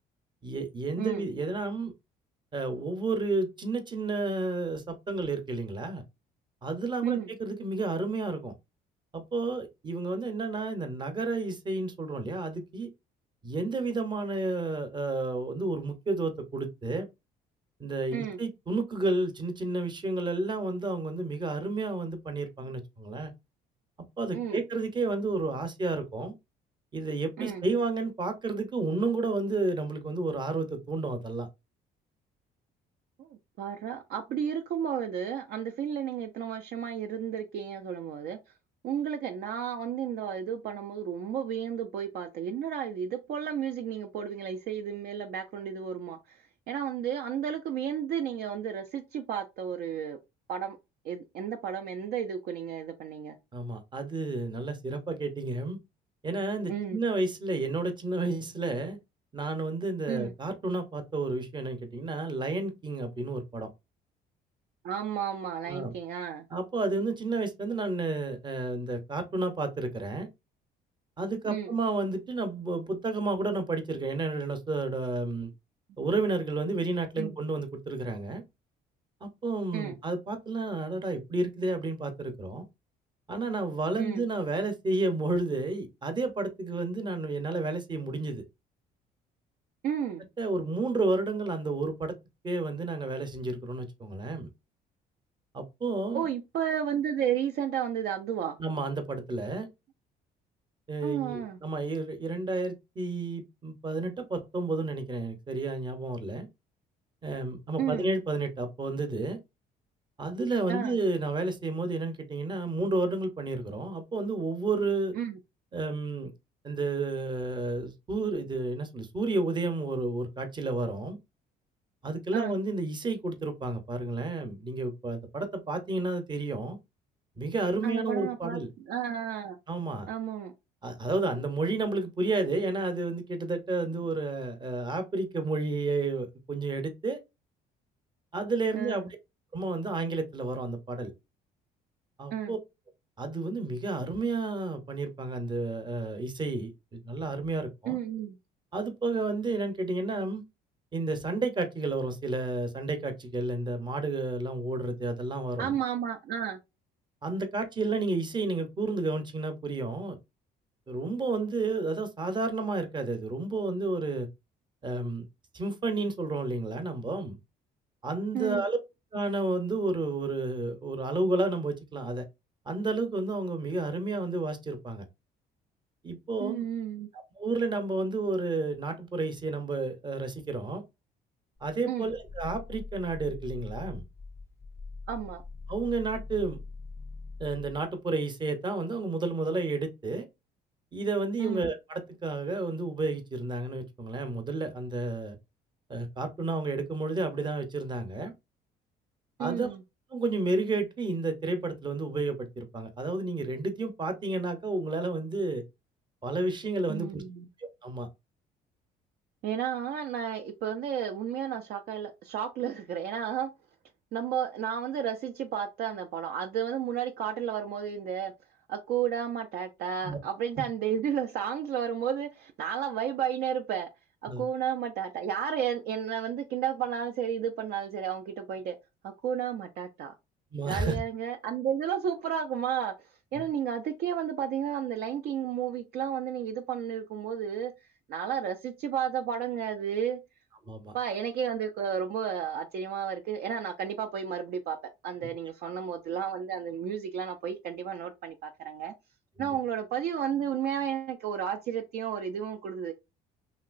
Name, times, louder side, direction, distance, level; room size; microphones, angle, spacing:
voice 1, 0.4-1.9 2.5-6.0 6.6-8.5 9.1-12.9 13.4-17.1 17.8-23.3 24.2-26.3 26.9-31.5 53.5-55.8 56.2-59.0 59.3-63.7 65.7-65.9 66.5-70.3 71.2-75.5 76.0-78.4 79.2-82.6 83.3-88.4 90.4-92.2 92.4-94.5 95.5-96.2 98.6-99.7 100.9-106.5 107.2-109.4 110.2-115.1 115.7-116.3 116.6-121.2 122.0-126.8 127.4-128.7 129.7-130.1 130.8-137.2 138.3-139.2 139.5-141.1 142.2-142.6 143.2-148.0 148.7-150.4 150.9-155.7 157.2-160.2 160.9-164.3 164.8-165.2 165.5-167.4 168.0-168.8 169.1-172.2 172.7-175.0 176.0-176.6 177.1-180.8 181.6-184.0 185.7-186.6 187.4-190.3 190.9-195.4 195.9-198.3 199.4-199.7 200.1-205.6 206.2-207.2 207.6-208.1 220.0-220.2 224.3-224.4 230.5-231.0 233.4-233.5 240.7-240.9 249.4-249.5, right 3 dB, 25° right, 0.7 m, -31 dB
voice 2, 33.6-38.4 38.8-50.2 50.5-50.8 51.0-53.4 56.7-57.0 60.1-60.3 64.8-66.4 71.5-71.8 77.2-77.3 79.7-80.0 84.0-84.2 89.8-90.2 96.1-98.6 101.0-101.6 107.8-108.1 110.7-111.0 115.1-115.4 122.3-122.5 127.8-128.6 128.9-129.6 130.1-130.5 138.7-139.1 142.3-142.5 147.9-148.4 155.6-156.6 168.3-168.6 176.4-177.1 181.9-182.1 185.1-185.4 191.4-191.7 199.4-199.8 206.9-207.5 209.4-213.5 214.1-218.3 218.7-223.9 224.2-228.8 229.0-230.1 230.7-232.9 233.3-237.7 238.1-240.2 240.9-244.8 245.0-248.9 249.4-252.9, right 9 dB, 65° right, 0.4 m, -32 dB
Growling, 181.6-187.9, left 3 dB, 15° left, 0.4 m, -43 dB
3.0 x 2.8 x 2.4 m
cardioid pair, 110°, 17 cm